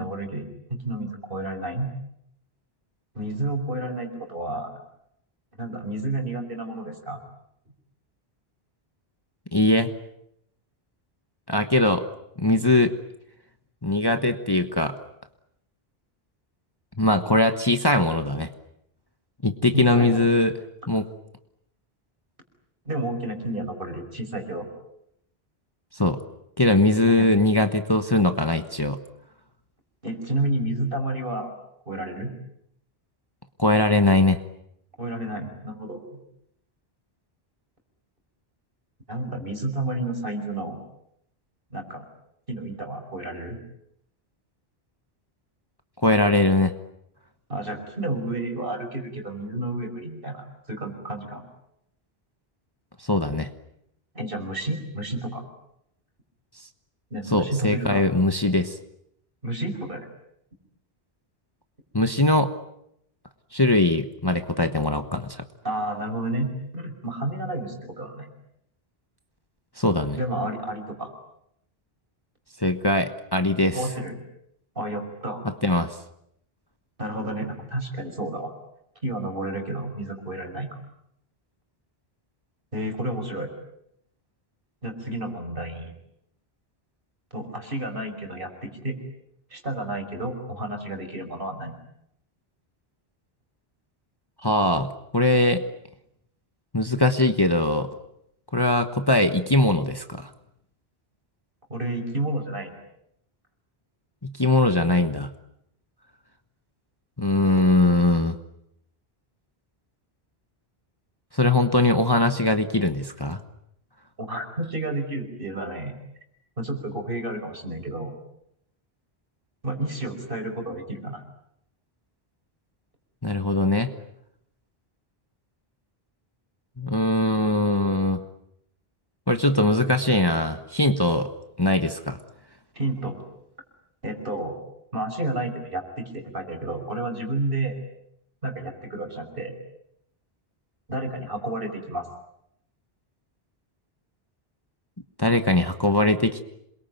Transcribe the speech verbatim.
俺より敵の水越えられない。水を越えられないってことは、なんだ、水が苦手なものですか？いいえ。あ、けど、水苦手っていうか、まあこれは小さいものだね。一滴の水も、でも大きな木には登れる。小さいけど。そう。けど水苦手とするのかな、一応。え、ちなみに水たまりは越えられる？越えられないね。越えられない。なるほど。なんだ、水たまりのサイズの、なんか、木の板は越えられる？越えられるね。あ、じゃあ木の上は歩けるけど水の上無理みたいな、そういう感じか。そうだね。え、じゃあ虫？虫とか。ね、そう、虫正解は虫です。虫答え。虫の種類まで答えてもらおうかな、じゃあ。ああ、なるほどね。まあ、羽がない虫ってことだね。そうだね。でもアリ、アリとか。正解、アリです。あ、やった。合ってます。なるほどね。なんか確かにそうだわ。木は登れるけど、水は越えられないか。えー、これ面白い。じゃあ次の問題。と、足がないけどやってきて、舌がないけどお話ができるものは何？はあ、これ、難しいけど、これは答え生き物ですか？これ生き物じゃないね。生き物じゃないんだ。うーん。それ本当にお話ができるんですか？お話ができるって言えばね、まあ、ちょっと語弊があるかもしれないけど、まあ、意思を伝えることができるかな。なるほどね。うーん。これちょっと難しいな。ヒントないですか？ヒント。えっと、まあ、足がないけどやってきてって書いてあるけど、これは自分でなんかやってくるわけじゃなくて、誰かに運ばれてきます。誰かに運ばれてき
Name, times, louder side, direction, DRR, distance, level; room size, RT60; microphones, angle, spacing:
voice 1, 0.0-1.9 3.1-4.7 5.6-7.2 19.7-20.3 22.9-24.7 27.1-27.4 30.0-31.5 31.9-32.3 35.0-36.2 39.1-40.8 41.7-42.0 42.5-43.6 47.5-51.4 54.1-55.4 57.1-58.0 59.4-60.1 65.6-68.3 70.1-71.1 73.7-74.2 74.8-75.4 77.0-78.5 79.0-80.8 82.7-83.5 84.8-85.9 87.3-89.0 89.5-91.8 101.7-102.8 114.2-116.0 116.6-118.1 119.6-121.2 132.8-133.2 134.0-134.5 134.9-137.8 138.4-139.5 140.9-142.1, right 1 dB, 55° right, 4 dB, 5.7 m, -30 dB
voice 2, 9.5-9.9 11.5-12.1 12.4-12.9 13.8-14.9 17.0-18.5 19.4-20.5 20.9-21.1 25.9-26.2 26.6-29.0 33.6-34.4 46.0-46.7 53.0-53.5 57.3-58.8 61.9-62.5 63.5-65.4 69.8-70.2 72.6-73.8 75.6-75.9 94.4-95.6 96.7-97.9 98.5-100.3 104.2-105.3 107.2-108.4 111.3-113.4 123.2-123.9 126.8-128.2 129.3-131.3 131.6-132.2 145.2-146.4, left 2 dB, 25° left, 8 dB, 1.3 m, -21 dB
27.5 x 22.5 x 9.3 m, 0.75 s
omnidirectional pair, 1.1 m